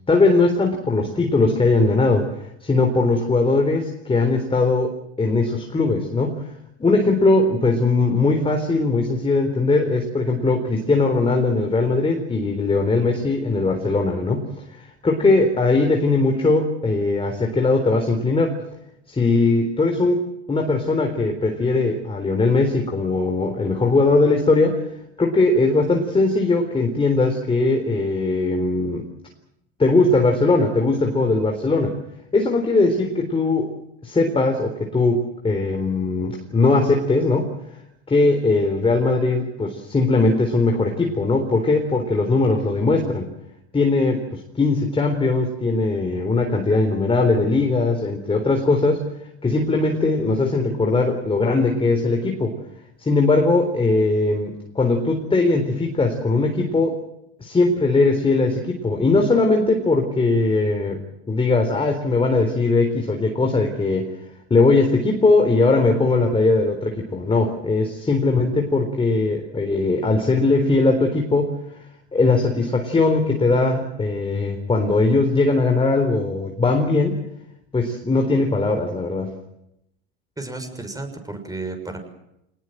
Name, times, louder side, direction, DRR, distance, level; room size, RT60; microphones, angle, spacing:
voice 1, 0.1-4.9 5.2-6.5 6.8-14.5 14.8-18.6 19.1-20.2 20.5-24.8 25.2-29.1 29.8-31.9 32.3-33.7 34.0-37.5 38.1-43.3 43.7-49.1 49.4-52.6 53.0-56.9 57.4-61.0 61.3-64.1 64.5-71.6 72.1-77.2 77.7-79.3, left 3 dB, 15° left, 3 dB, 3.9 m, -20 dB
voice 2, 80.4-82.0, right 3 dB, 10° right, 6 dB, 6.5 m, -32 dB
25.0 x 20.5 x 7.7 m, 0.81 s
hypercardioid pair, 95°, 34 cm